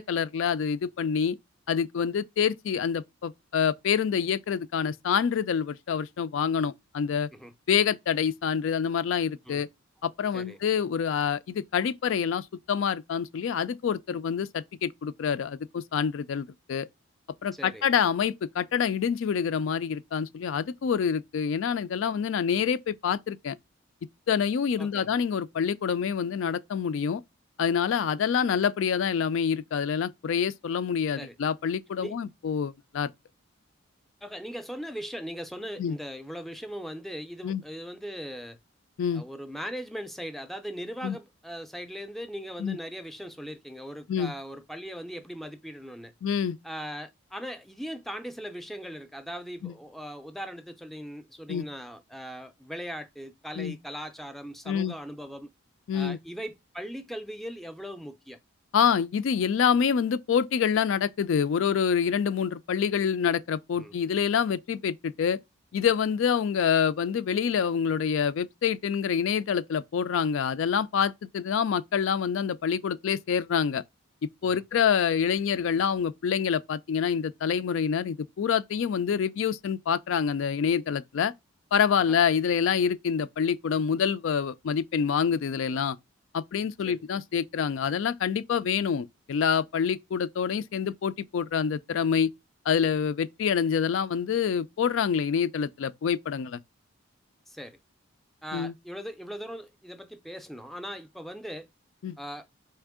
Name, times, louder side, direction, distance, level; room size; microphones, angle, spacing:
voice 1, 0.0-1.4 1.7-7.3 7.7-9.7 10.0-16.9 17.4-23.6 24.3-27.2 27.6-33.1 35.8-35.9 37.4-37.6 39.0-39.2 41.0-41.2 42.6-42.8 44.1-44.3 46.2-46.6 49.6-49.7 51.5-51.6 53.6-53.7 54.7-55.0 55.9-56.2 58.7-65.4 65.7-73.8 74.4-81.3 81.7-86.0 86.3-92.3 92.7-96.6 98.5-98.7 102.0-102.2, left 7 dB, 70° left, 0.3 m, -26 dB
voice 2, 17.5-17.9 24.8-25.1 31.2-31.4 32.0-32.2 34.2-38.6 39.1-46.1 46.6-55.5 55.9-58.4 63.8-63.9 74.4-74.6 82.1-82.2 86.8-87.0 97.5-97.8 98.4-101.7 102.2-102.5, equal, ahead, 0.4 m, -39 dB
4.3 x 3.3 x 3.5 m
head